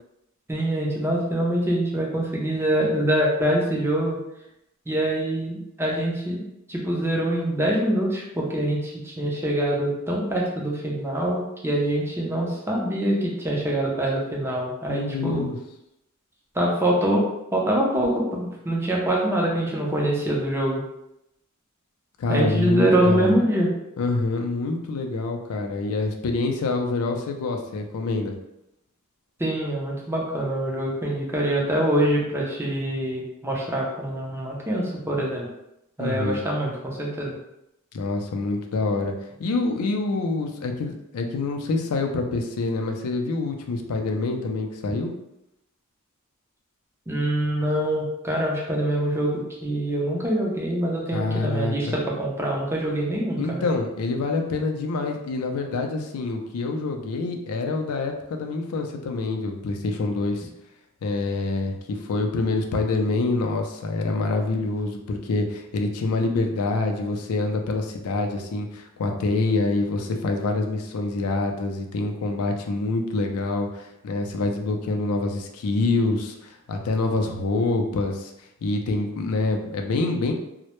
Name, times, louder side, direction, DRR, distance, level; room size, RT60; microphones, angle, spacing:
voice 1, 0.5-4.2 4.9-15.4 16.5-17.2 17.5-20.8 22.3-23.7 29.4-35.5 36.0-37.4 47.1-53.6, right 1 dB, 10° right, -3 dB, 0.4 m, -24 dB
voice 2, 14.9-15.6 22.2-23.4 24.0-28.3 36.0-36.4 37.9-45.1 51.1-51.8 53.4-60.5 61.0-78.3 78.6-80.3, left 3 dB, 75° left, 3 dB, 0.4 m, -26 dB
2.1 x 2.0 x 2.9 m, 0.85 s
head